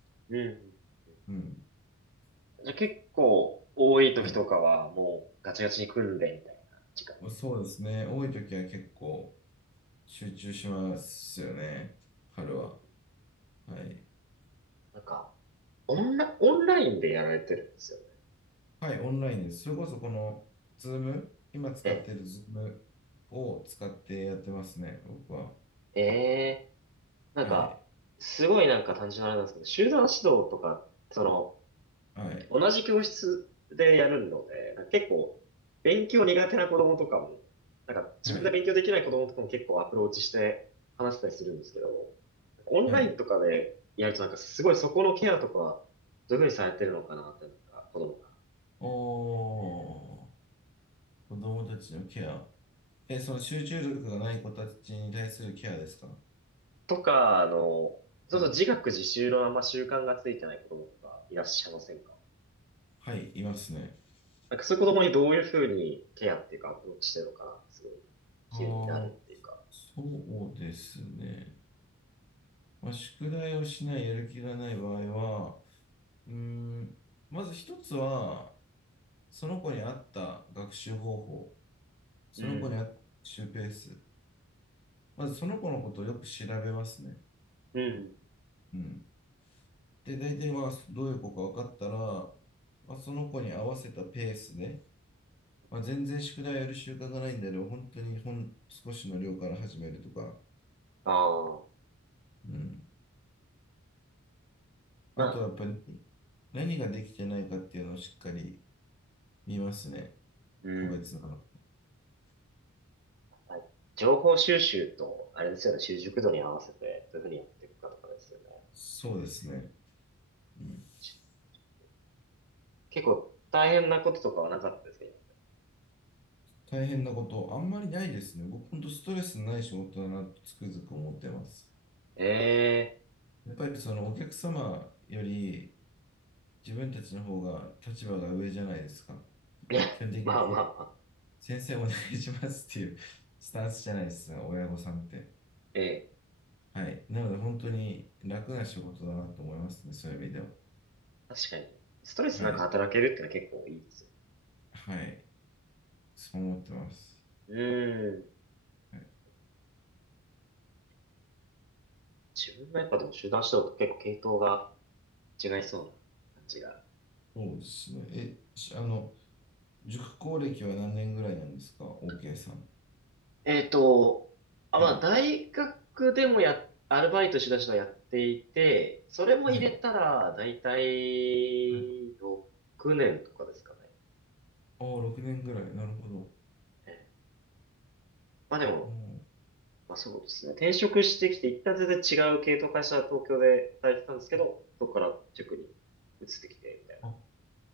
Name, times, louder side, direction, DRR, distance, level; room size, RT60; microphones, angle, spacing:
voice 1, 1.3-1.6 4.2-4.4 7.2-9.3 10.1-11.9 12.3-12.7 13.7-14.0 18.8-20.4 20.8-22.8 23.3-25.5 27.4-27.7 32.1-32.5 38.2-38.5 42.9-43.1 48.8-50.3 51.3-52.4 53.1-56.2 58.3-58.5 63.0-63.9 68.5-69.1 69.7-71.5 72.8-75.6 76.3-76.9 77.3-78.5 79.3-81.5 82.3-82.9 83.2-84.0 85.2-87.2 88.7-89.0 90.0-92.3 92.9-94.8 95.7-100.4 102.4-102.8 105.2-106.0 106.5-108.6 109.5-110.1 110.8-111.4 118.7-119.7 120.6-120.8 126.7-131.6 133.4-135.7 136.6-139.2 140.0-140.6 141.4-145.2 146.7-150.5 152.3-152.6 154.7-155.2 156.2-157.1 158.9-159.0 167.3-169.1 169.8-172.7 174.8-175.0 179.5-179.7 181.7-181.8 184.8-186.3 188.8-189.2 197.0-197.2, left 1 dB, 25° left, 3 dB, 1.4 m, -37 dB
voice 2, 2.6-2.9 3.2-3.5 3.8-6.6 7.0-7.2 12.6-12.7 15.1-15.2 15.9-18.0 21.8-22.0 26.0-26.6 27.4-27.7 28.2-30.7 31.1-31.5 32.5-33.4 33.7-35.3 35.8-37.4 37.9-40.6 41.0-42.1 42.7-43.6 44.0-45.8 46.3-48.2 56.9-57.9 58.3-62.0 64.5-67.6 67.8-68.0 68.5-69.0 82.4-82.7 87.7-88.1 101.1-101.6 105.2-105.3 110.6-110.9 113.5-113.6 114.0-117.4 118.0-118.2 121.0-121.1 122.9-123.2 123.5-124.7 125.0-125.1 132.2-132.9 139.7-140.0 140.3-140.8 145.7-146.0 151.3-151.7 152.1-153.8 157.5-158.2 162.4-164.6 165.4-165.9 166.5-166.7 173.5-174.2 174.7-176.6 176.9-182.4 182.8-183.5 186.9-187.0 188.5-188.9 189.9-194.5 194.9-195.7 196.3-196.4 196.6-196.8, right 3 dB, 50° right, 8 dB, 0.7 m, -27 dB
10.5 x 4.5 x 3.3 m, 0.37 s
head